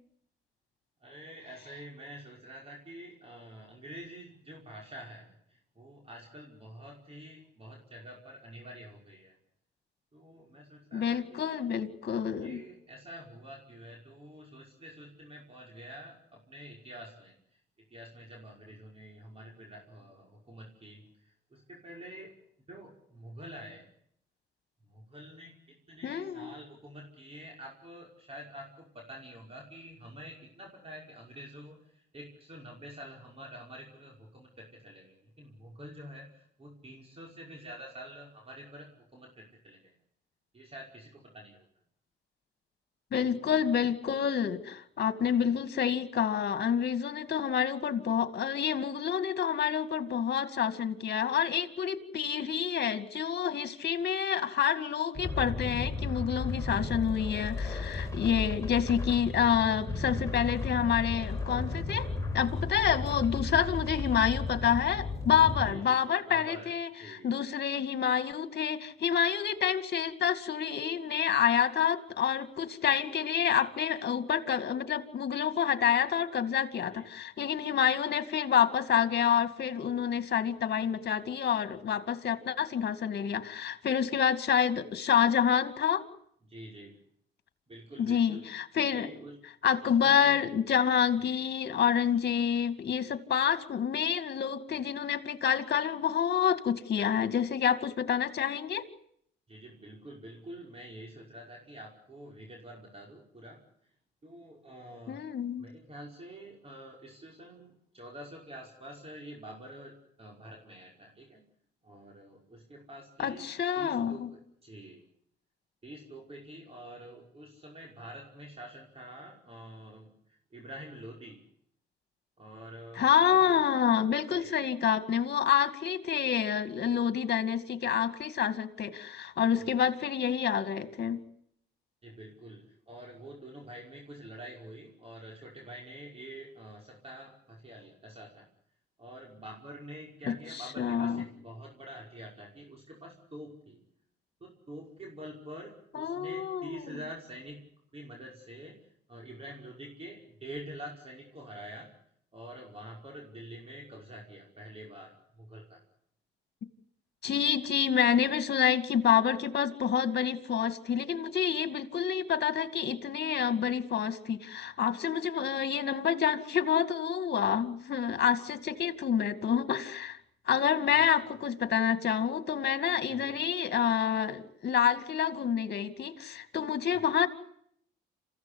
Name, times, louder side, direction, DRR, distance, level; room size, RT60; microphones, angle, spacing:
voice 1, 1.0-9.3 10.1-11.6 12.4-22.3 22.7-23.9 24.8-40.0 40.5-41.7 58.2-58.4 63.2-63.3 63.5-63.6 65.7-67.4 76.9-77.1 86.5-87.0 87.7-88.5 88.9-89.4 89.8-90.4 91.2-91.4 99.5-103.6 104.2-105.2 105.6-111.4 111.8-113.5 113.8-115.0 115.8-121.4 122.4-123.6 124.3-124.7 129.6-129.9 132.0-138.5 139.0-143.8 144.4-147.6 147.9-148.8 149.1-151.9 152.3-155.8 170.9-171.3 173.0-173.4 176.9-177.1, equal, 30° right, 0 dB, 5.4 m, -47 dB
voice 2, 10.9-12.6 26.0-26.5 43.1-62.1 62.3-66.9 67.2-86.0 88.0-89.1 89.6-98.8 105.1-105.7 113.2-114.3 123.0-131.2 140.8-141.2 145.9-146.7 157.2-170.2 170.5-177.3, left 8 dB, 55° left, 11 dB, 2.3 m, -28 dB
sound 1, 55.1-65.7, left 3 dB, 15° left, 4.7 m, -34 dB
27.5 x 15.5 x 9.9 m, 0.68 s
cardioid pair, 90°, 20 cm